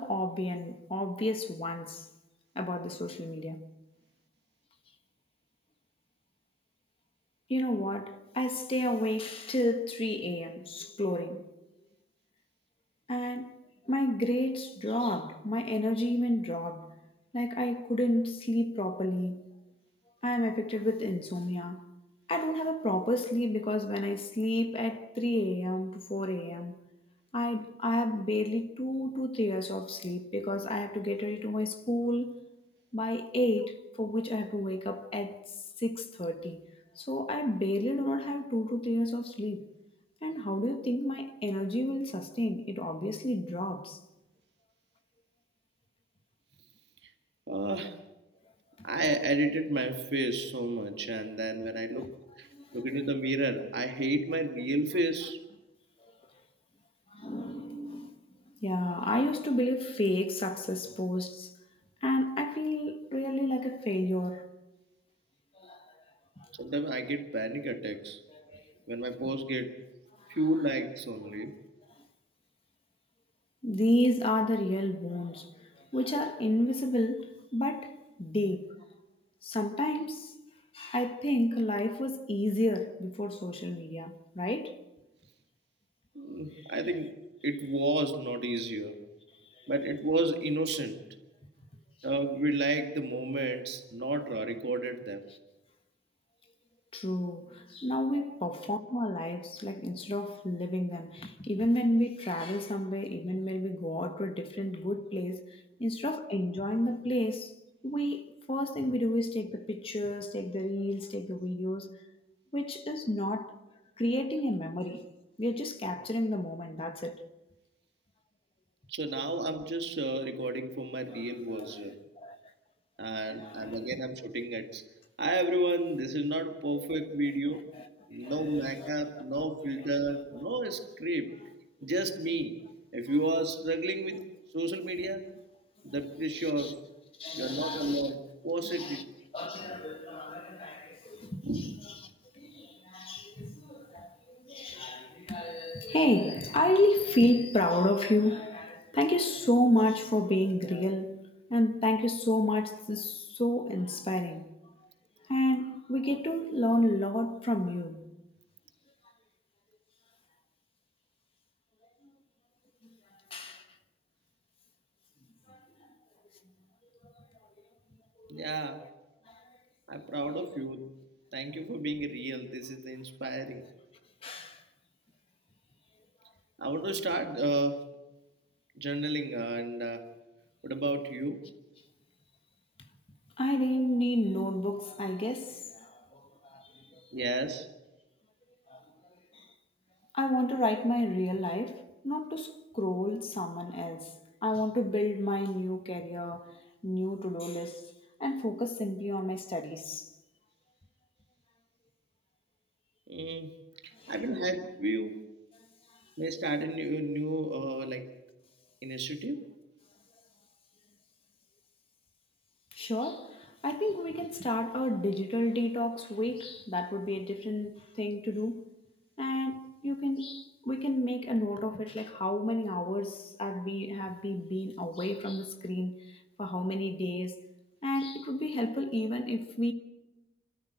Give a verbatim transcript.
obvious obvious ones about the social media. You know what? I stay awake till three a m scrolling, and my grades dropped, my energy even dropped. Like I couldn't sleep properly. I am affected with insomnia. I don't have a proper sleep because when I sleep at three a m to four a m, I, I have barely two to three hours of sleep because I have to get ready to my school by eight, for which I have to wake up at six thirty. So I barely do not have two to three hours of sleep. And how do you think my energy will sustain? It obviously drops. Uh, I edited my face so much, and then when I look look into the mirror, I hate my real face. Yeah, I used to believe fake success posts, and I feel really like a failure. Sometimes I get panic attacks when my posts get few likes only. These are the real wounds, which are invisible but deep. Sometimes I think life was easier before social media, right? I think it was not easier, but it was innocent. Uh, we liked the moments, not uh, recorded them. True. Now we perform our lives like instead of living them. Even when we travel somewhere, even when we go out to a different good place, instead of enjoying the place, we first thing we do is take the pictures, take the reels, take the videos, which is not creating a memory. We are just capturing the moment. That's it. So now I'm just uh, recording for my real version, and I'm again I'm shooting it. Hi everyone, this is not a perfect video. No makeup, no filter, no script. Just me. If you are struggling with social media, the pressure you're not alone. Post it. Hey, I really feel proud of you. Thank you so much for being real, and thank you so much. This is so inspiring. And we get to learn a lot from you. Yeah, I'm proud of you. Thank you for being real. This is inspiring. I want to start uh, journaling, uh, and uh, what about you? I didn't need notebooks, I guess. Yes. I want to write my real life, not to scroll someone else. I want to build my new career, new to do list, and focus simply on my studies. Mm, I will help you. May start a new, new uh, like initiative. Sure, I think we can start a digital detox week. That would be a different thing to do. And you can we can make a note of it like how many hours have we have we been away from the screen for how many days. And it would be helpful even if we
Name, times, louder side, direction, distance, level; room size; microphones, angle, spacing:
voice 1, 0.0-2.1 2.5-3.6 7.5-11.5 13.1-13.6 13.9-16.9 17.3-19.5 20.2-21.8 22.3-26.8 27.3-32.4 32.9-35.4 35.8-36.6 36.9-39.7 40.2-44.0 52.5-52.8 56.0-56.1 57.1-58.1 58.6-61.5 62.0-64.5 65.5-65.9 66.4-66.5 68.3-68.5 70.2-70.4 71.3-71.4 73.6-78.7 79.4-80.3 80.7-84.8 86.6-86.7 89.6-89.7 96.9-105.4 105.8-107.5 107.8-112.0 112.5-113.6 114.0-115.0 115.4-117.2 121.0-121.8 122.2-122.4 123.3-123.8 126.7-126.9 127.7-127.9 128.2-128.9 129.4-129.5 129.8-130.2 136.3-136.7 137.2-138.0 138.6-139.0 139.3-142.0 142.3-151.2 151.5-154.5 155.3-158.0 163.1-163.7 165.5-165.6 167.0-167.1 168.2-168.5 169.3-169.4 174.2-174.6 183.4-187.0 188.7-188.8 189.3-189.5 190.1-196.6 196.8-197.9 198.2-200.1 204.0-204.2 212.7-218.7 219.2-227.4 227.8-229.7, left 1 dB, 30° left, 1.4 m, -31 dB
voice 2, 47.5-48.0 48.8-52.1 52.4-52.5 52.7-55.4 66.6-68.2 68.5-69.8 70.3-71.6 86.2-87.1 87.4-89.0 89.7-91.0 92.0-95.2 118.9-122.0 123.0-124.8 125.2-127.6 128.1-131.3 131.8-132.6 132.9-134.3 134.5-135.2 135.8-136.8 137.4-139.0 141.4-141.7 155.6-155.7 168.3-168.8 169.9-170.9 171.3-173.7 176.6-177.8 178.8-180.0 180.6-181.4 183.8-183.9 184.3-184.5 187.1-187.7 203.1-203.5 204.1-205.2 206.2-208.0 208.8-209.4, right 2 dB, 75° right, 1.8 m, -32 dB
28.5 x 13.0 x 7.9 m
head